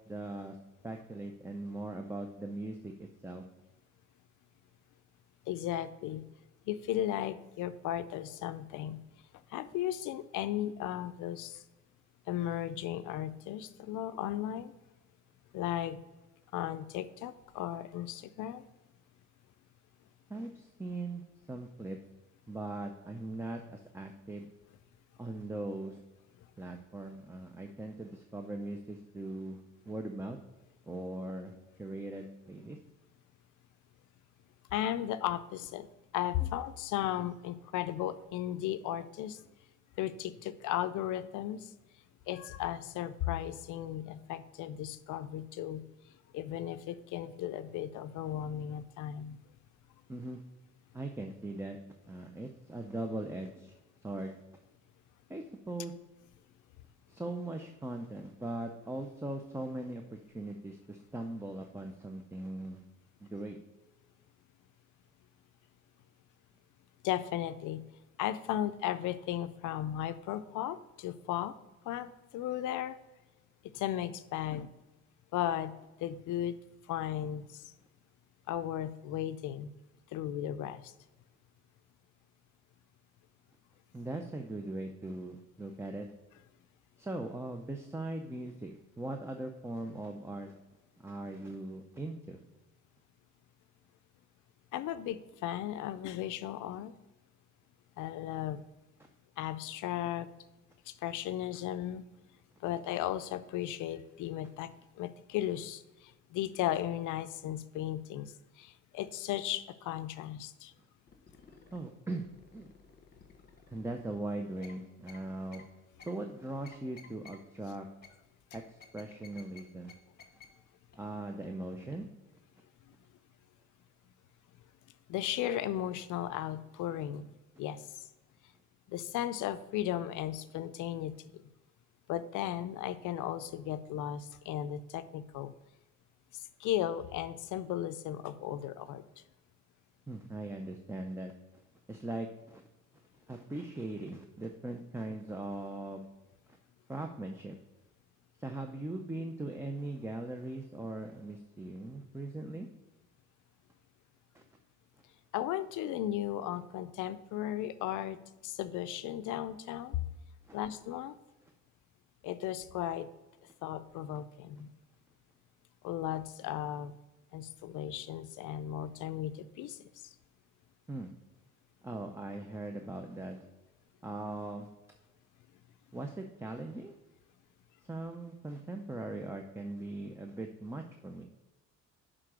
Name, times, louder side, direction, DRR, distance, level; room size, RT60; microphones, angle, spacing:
voice 1, 0.1-0.6 0.8-3.5 20.3-22.0 22.5-24.5 25.2-26.0 26.6-30.4 30.9-31.5 31.8-32.8 50.1-50.4 50.9-51.8 52.1-53.7 54.0-54.4 55.3-55.9 57.1-62.8 63.2-63.6 83.9-86.1 87.0-90.6 91.0-92.4 111.7-112.3 112.5-112.7 113.7-115.7 116.0-117.9 118.5-119.9 121.0-122.1 140.1-141.3 141.9-142.6 143.3-146.1 146.9-147.6 148.4-152.7 154.3-154.4 160.5-160.6 170.9-171.1 171.8-173.4 174.0-174.7 175.9-176.9 177.9-181.3, right 2 dB, 10° right, 4 dB, 0.6 m, -40 dB
voice 2, 5.5-6.3 6.7-9.0 9.5-11.6 12.3-14.7 15.5-16.0 16.5-18.6 34.7-35.9 36.1-39.4 40.0-41.7 42.3-45.8 46.3-49.4 67.0-67.8 68.2-71.5 71.8-73.0 73.7-74.7 75.3-75.7 76.0-76.6 76.9-77.6 78.5-79.7 80.1-80.9 94.7-96.9 98.0-98.6 99.4-100.3 100.9-102.0 102.6-110.7 125.1-127.2 127.6-127.8 128.9-131.1 132.1-135.5 136.3-139.0 155.3-160.0 160.5-161.1 162.2-163.1 163.6-164.7 165.8-166.9 167.3-170.0, left 12 dB, 85° left, 13 dB, 0.5 m, -36 dB
sound 1, 111.1-111.8 112.2-114.2 114.6-114.7 115.1-115.2 115.5-115.6 116.0-116.1 116.6-117.4 118.0-118.1 118.5-119.6 119.9-120.0 120.2-120.5 120.9-121.0 121.4-121.5 121.9-122.0, left 6 dB, 30° left, 1.4 m, -54 dB
6.6 x 3.7 x 6.2 m, 1.1 s
cardioid pair, 90°, 30 cm